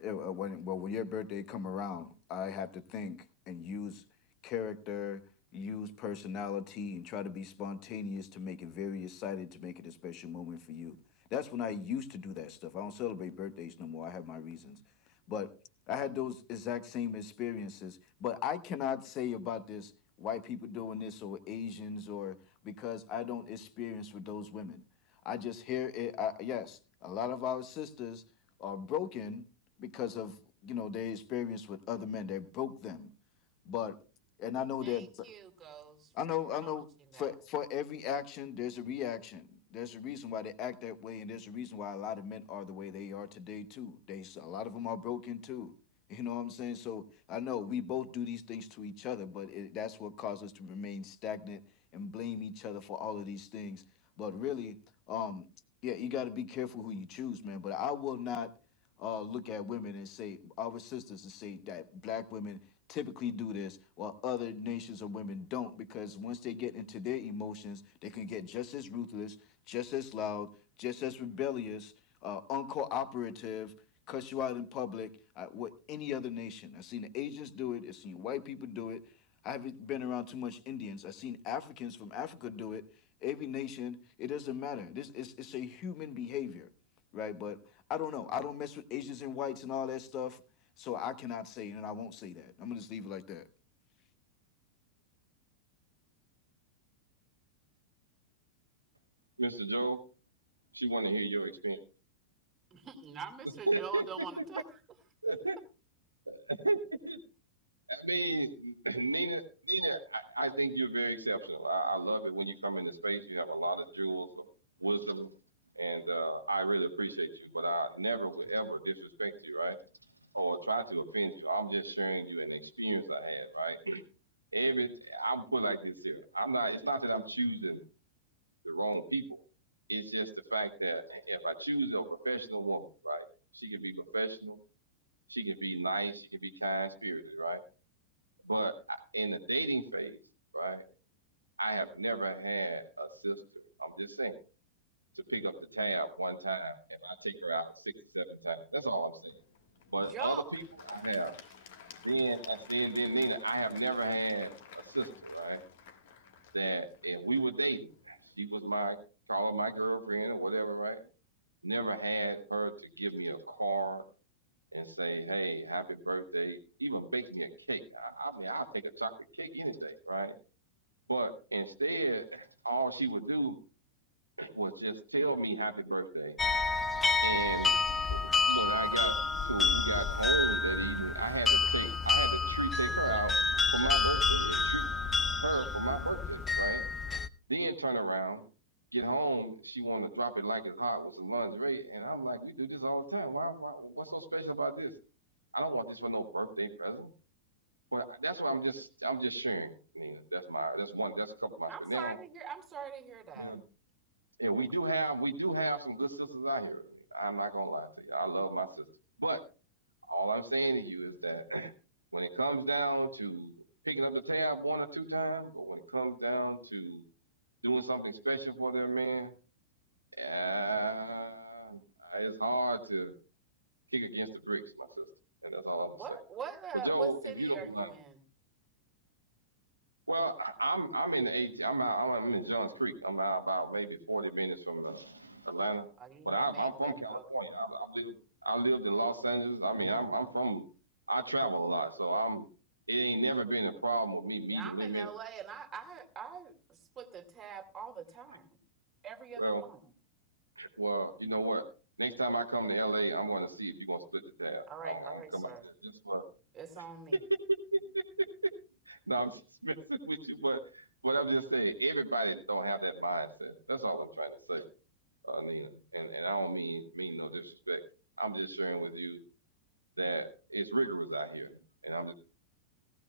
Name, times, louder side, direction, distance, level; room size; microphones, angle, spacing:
voice 1, 0.0-4.0 4.4-5.2 5.5-11.0 11.3-14.8 15.3-15.5 15.9-19.9 20.2-22.4 22.6-24.8 25.2-28.2 28.6-29.4 29.8-30.4 30.6-33.1 33.6-34.0 34.4-35.3 36.1-36.9 37.1-45.7 46.1-51.6 51.9-53.8 54.2-54.8 55.1-55.5 55.8-58.5 59.0-62.6 62.9-69.4 69.7-70.5 70.8-71.9 72.2-73.7 74.1-79.0 79.4-82.9 83.2-86.7 87.1-87.6 87.9-90.4 90.8-93.4, left 8 dB, 35° left, 1.0 m, -38 dB
voice 2, 34.8-36.4 36.6-36.8 37.1-37.3 102.7-104.6 149.9-150.6 201.7-203.6 225.9-228.2 236.0-237.5 244.5-248.5 249.0-249.8 254.7-255.6 256.5-257.2, right 7 dB, 25° right, 2.2 m, -44 dB
voice 3, 99.4-100.0 100.7-101.8 103.7-104.4 105.2-105.6 106.3-106.4 106.6-106.8 107.0-107.2 107.9-114.5 114.8-115.3 115.8-119.8 120.3-124.0 124.5-127.8 128.6-129.4 129.9-133.3 133.5-134.6 135.3-137.6 138.4-140.2 140.5-140.8 141.6-144.4 145.3-146.7 147.0-147.7 148.1-149.3 149.9-151.4 152.0-154.5 154.8-155.6 156.5-159.0 159.3-161.0 161.6-164.0 164.7-170.4 171.1-173.6 174.4-176.4 177.2-177.7 178.1-179.2 179.4-183.3 183.7-184.8 185.4-186.8 187.5-188.4 188.9-194.9 195.5-197.1 197.9-202.2 203.4-203.6 204.4-208.9 209.2-209.4 210.1-211.7 212.1-213.5 213.8-217.0 217.6-219.3 220.2-223.1 223.9-225.1 225.4-226.2 226.7-227.9 230.1-235.9 236.2-238.2 238.4-240.7 241.1-242.5 242.9-245.1 249.4-249.6 250.6-251.7 252.0-256.2 257.7-258.5 258.9-264.7 265.2-267.8 268.2-269.2 270.0-271.6 271.8-272.1, right 2 dB, 85° right, 1.1 m, -33 dB
Applause / Crowd, 149.3-158.4, left 7 dB, 55° left, 1.5 m, -54 dB
sound 1, 176.4-187.3, left 4 dB, 15° left, 0.6 m, -29 dB
18.0 x 15.5 x 2.3 m
figure-of-eight pair, 90°, 0 cm